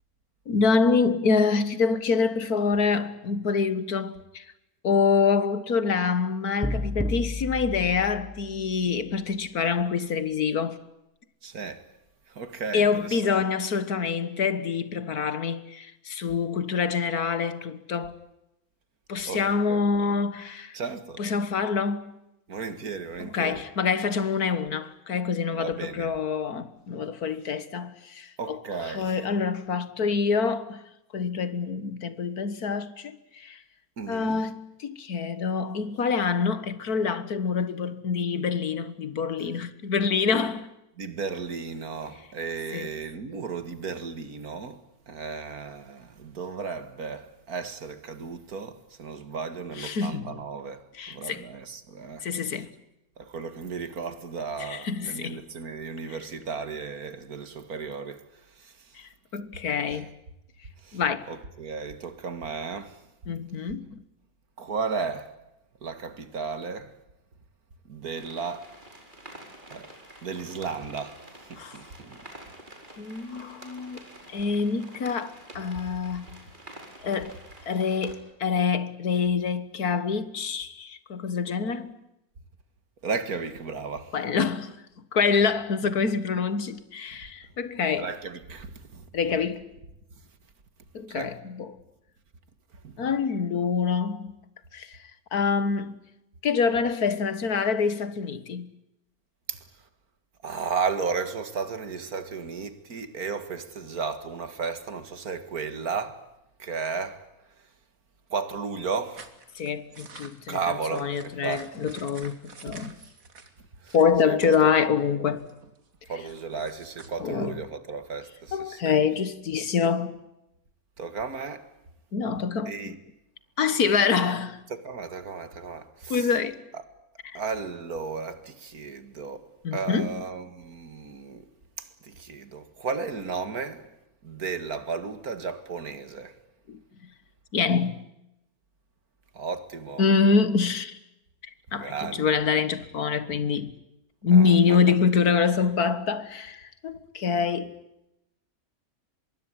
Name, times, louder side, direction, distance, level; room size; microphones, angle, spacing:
voice 1, 0.5-4.5 4.8-10.8 12.7-18.2 19.1-20.7 21.2-22.1 23.2-30.8 31.1-33.6 34.1-40.7 42.7-42.9 49.8-50.3 51.0-51.5 52.2-52.7 54.6-55.4 59.0-60.1 60.9-61.3 63.3-64.0 71.6-71.8 73.0-74.0 74.3-76.4 77.0-77.3 77.7-82.0 84.1-84.8 85.1-88.1 89.1-89.7 90.9-91.8 93.0-94.3 94.7-95.0 95.3-96.0 96.4-98.7 109.6-110.6 110.9-112.9 113.9-115.4 117.2-117.6 118.5-120.2 122.1-122.7 123.6-124.6 126.1-126.6 127.3-127.4 129.6-130.2 136.7-136.8 137.5-138.1 140.0-140.9 141.7-143.7 144.2-147.7, left 5 dB, 90° left, 2.0 m, -26 dB
sound 1, 6.6-8.7, left 1 dB, 5° left, 1.1 m, -31 dB
voice 2, 11.4-11.8 12.3-13.4 19.3-20.2 20.7-21.2 22.5-23.6 25.5-26.1 28.4-29.2 34.0-34.4 41.0-44.8 45.1-52.7 53.2-58.2 58.6-59.0 59.9-60.0 60.8-61.0 61.3-63.0 64.6-65.3 65.8-66.9 67.9-68.7 69.7-69.9 70.2-72.2 83.0-84.1 88.0-89.1 91.1-91.4 92.8-93.0 99.5-99.6 100.4-106.2 106.6-107.2 108.3-109.3 110.5-111.7 113.8-113.9 114.2-114.7 116.1-118.9 121.0-121.7 122.7-123.0 124.7-126.3 126.7-126.8 127.3-131.4 131.8-133.8 134.2-136.4 139.3-140.0 141.8-142.3 144.3-144.8, right 5 dB, 85° right, 2.4 m, -34 dB
sound 2, 68.2-78.1, right 1 dB, 30° right, 5.0 m, -48 dB
sound 3, 109.2-113.6 113.9-114.7 115.0-117.1, right 4 dB, 65° right, 2.8 m, -48 dB
25.0 x 22.0 x 9.9 m
omnidirectional pair, 1.5 m